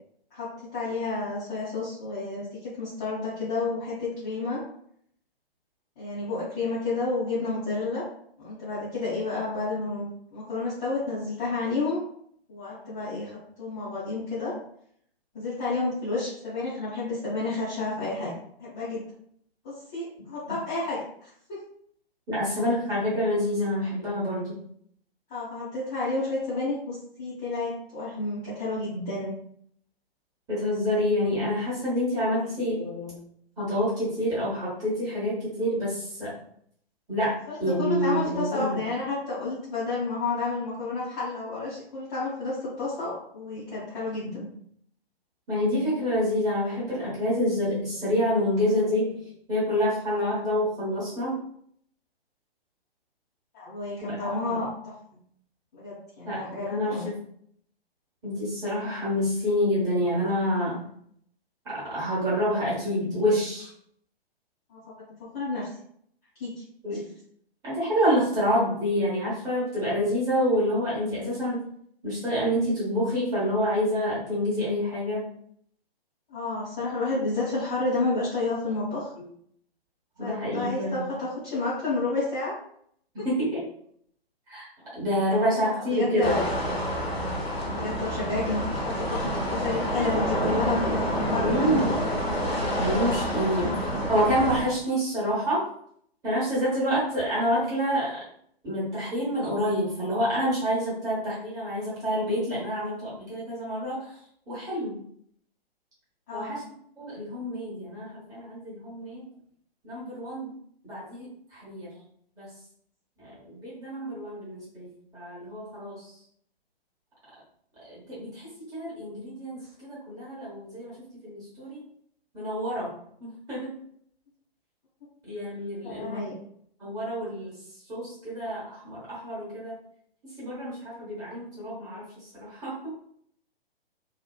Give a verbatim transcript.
حطيت عليها صويا صوص وسيكة مستردة كده وحتة كريمة، يعني بقى كريمة كده وجبنة موتزاريلا. قمت بعد كده ايه بقى، بعد ما المكرونة استوت نزلتها عليهم، وقعدت بقى ايه حطيتهم مع بعضيهم كده. نزلت عليهم في الوش بسبانخ، انا بحب السبانخ ارشها في اي حاجة، بحبها جدا. بصي احطها في اي حاجة. لا السبانخ على فكرة لذيذة، أنا بحبها برضو. اه فحطيتها عليهم شوية سبانخ، بصي طلعت وهم كانت حلوة جدا. بتهزري؟ يعني أنا حاسة إن انتي عملتي خطوات كتير أو حطيتي حاجات كتير، بس لا خالص، ده كله اتعمل في يعني طاسة واحدة، يعني انا حتى قلت بدل ما هقعد اعمل مكرونة في حلة ومعرفش، كله اتعمل في نفس الطاسة وكانت حلوة جدا. ما هي دي فكرة لذيذة. أنا بحب الأكلات الزر- السريعة المنجزة دي، هي كلها في حلة واحدة وخلصنا. لا وكان طعمها تحفة بجد، يعني لا انا عجبتني اوي. بشوف انتي الصراحة حمستيني جدا، يعني أنا هجربها أكيد وش. اه فكنت فخورة بنفسي حقيقي. دي حلوة الاختراعات دي، يعني عارفة بتبقى لذيذة، واللي هو انتي أساسا مش طايقة ان انتي تطبخي، فاللي هو عايزة تنجزي أي حاجة. اه الصراحة الواحد بالذات في الحر ده ما بيبقاش طايق يقف في المطبخ، ده فلو حقيقي عايز فعلا. طبخة تاخدش معاه اكتر من ربع ساعة. ده ربع ساعة لا كتير بجد، كده. بجد بشجعك انك تحطي طبخة الكشري الحلوة دي كلها في الحر ده. والله مش يعني، هو كان وحشني الصراحة. في نفس ذات الوقت أنا واكلة من التحرير من قريب، فاللي هو أنا مش عايزة بتاع التحرير، أنا عايزة بتاع البيت، لأن أنا عملته قبل كده كذا مرة وحلو. اه وحشني هو الهوم ميد، يعني أنا حرفيا عندي الهوم ميد نمبر وان، بعديه تحرير. بس آه، البيت ده نمبر وان بالنسبة لي، فاللي هو خلاص. ت- بتحسي كده الانجريدينتس كده كلها، لو زي ما شفتي في الستوري، منورة. يعني ال- ده المكرونة حقيقي. منورة، والصوص كده أحمر أحمر وكده. تحسي بره مش عارفة بيبقى عليهم تراب، معرفش الصراحة.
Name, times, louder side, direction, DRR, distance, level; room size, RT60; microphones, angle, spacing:
voice 1, 0.3-4.6 6.0-8.1 8.4-12.0 12.5-13.3 13.6-14.5 15.3-18.3 18.6-19.1 19.6-21.6 25.3-29.3 37.5-44.4 53.5-54.7 55.7-57.1 64.7-64.9 65.2-65.7 66.4-66.5 76.3-79.1 80.2-82.6 83.2-83.3 85.5-86.5 87.3-88.6 88.8-91.8 106.3-106.6 125.8-126.3, left 3 dB, 15° left, -11 dB, 0.5 m, -31 dB
voice 2, 22.3-24.6 30.5-33.2 33.6-36.3 37.1-37.3 37.6-38.8 45.5-49.1 49.5-51.4 54.0-54.6 56.2-57.1 58.2-60.8 61.6-63.7 66.8-67.0 67.6-71.6 72.0-75.3 79.2-79.3 80.2-81.1 83.2-83.6 84.5-84.7 84.9-86.4 91.4-91.9 92.8-95.6 96.2-98.2 98.6-104.1 104.5-104.9 106.3-106.6 107.0-109.3 109.8-110.5 110.8-111.9 112.4-112.5 113.2-116.1 117.9-120.9 121.2-121.8 122.3-122.9 123.2-123.7 125.3-126.2 126.8-127.5 127.9-129.7 130.2-132.0 132.3-132.8, equal, 10° right, -9 dB, 0.9 m, -27 dB
sound 1, 86.2-94.6, equal, 75° left, 0.9 m, -28 dB
2.7 x 2.0 x 2.2 m, 0.65 s
figure-of-eight pair, 125°, 31 cm